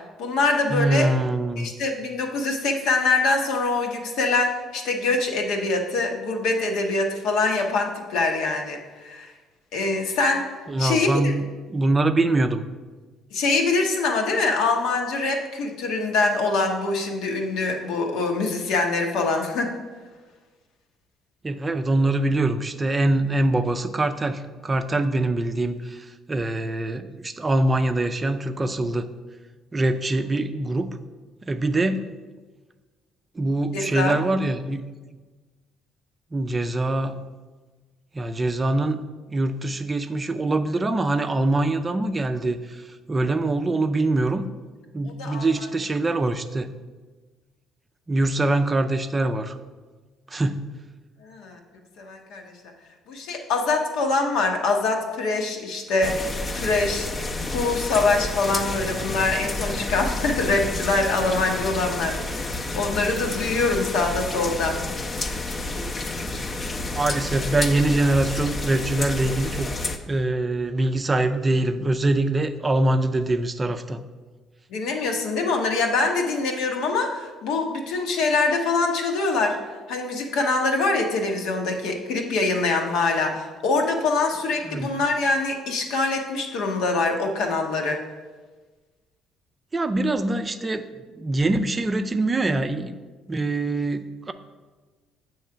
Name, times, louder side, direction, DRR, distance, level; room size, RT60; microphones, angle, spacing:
voice 1, 0.2-1.1 1.6-9.3 9.7-10.5 10.8-11.3 13.3-19.7 33.7-34.2 45.2-45.4 51.2-51.6 52.0-52.4 53.1-56.2 56.5-57.1 57.5-64.8 74.7-79.6 79.9-88.0, left 3 dB, 80° left, 2 dB, 0.9 m, -24 dB
voice 2, 0.7-1.7 10.7-11.4 11.7-12.6 21.4-29.1 29.7-30.9 31.5-32.1 33.4-34.8 36.3-37.2 38.1-39.0 39.3-44.5 44.9-46.7 48.1-49.6 50.3-50.6 66.6-69.7 70.1-74.0 84.7-84.9 89.7-90.9 91.2-93.0 93.3-94.3, right 2 dB, 25° right, 8 dB, 0.4 m, -24 dB
sound 1, 56.0-70.0, left 2 dB, 35° left, 0.6 m, -30 dB
7.3 x 3.1 x 5.7 m, 1.3 s
cardioid pair, 90°, 0 cm